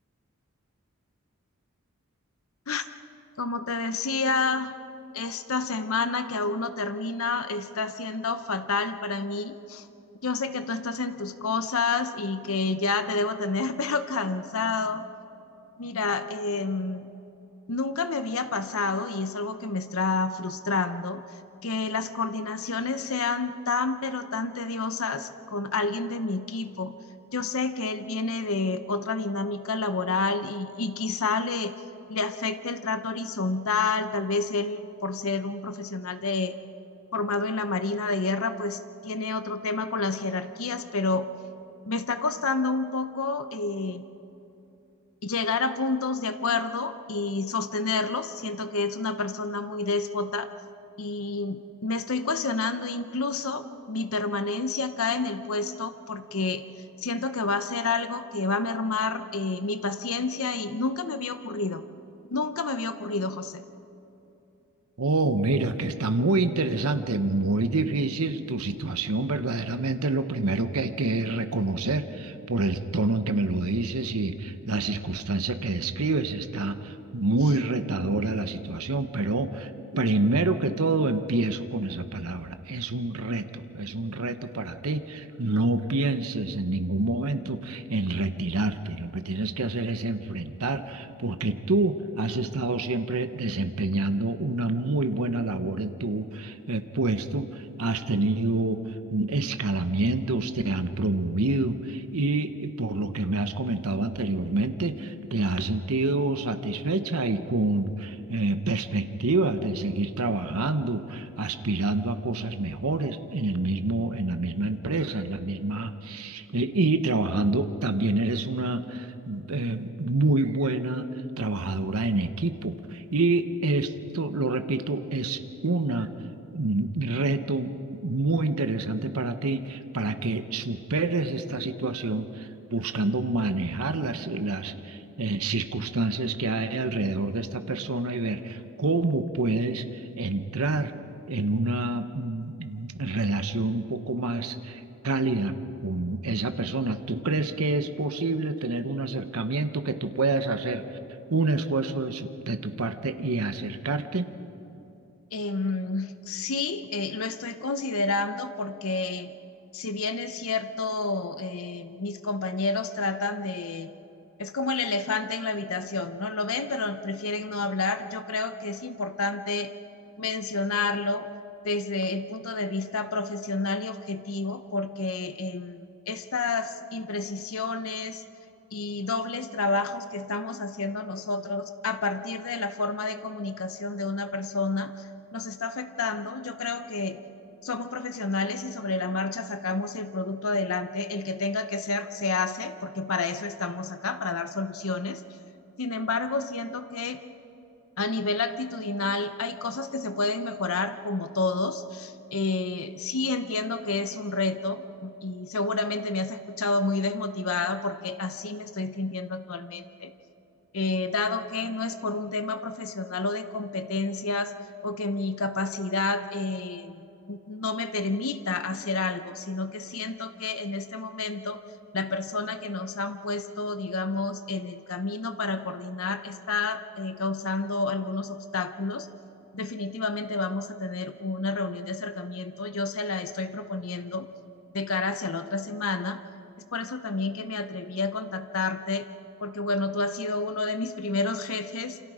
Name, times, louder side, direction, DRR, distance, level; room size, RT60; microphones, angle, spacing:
voice 1, 3.4-4.7 5.1-9.9 10.2-15.0 15.8-17.1 17.7-26.9 27.3-31.8 32.1-36.5 37.1-41.3 41.9-44.1 45.2-50.5 51.0-56.6 57.0-61.8 62.3-63.6 155.3-159.3 159.7-163.9 164.4-169.7 170.2-171.3 171.6-178.2 178.7-187.2 187.6-195.2 195.8-197.2 198.0-210.1 210.7-214.5 214.8-221.6 221.9-229.1 229.5-234.3 234.7-236.2 236.7-239.1 239.4-242.0, left 3 dB, 75° left, 10 dB, 0.8 m, -29 dB
voice 2, 65.0-121.1 121.4-126.1 126.5-127.7 128.0-140.9 141.3-145.5 145.8-150.8 151.3-154.3, right 2 dB, 90° right, 9 dB, 1.1 m, -27 dB
28.0 x 26.5 x 5.0 m, 2.8 s
head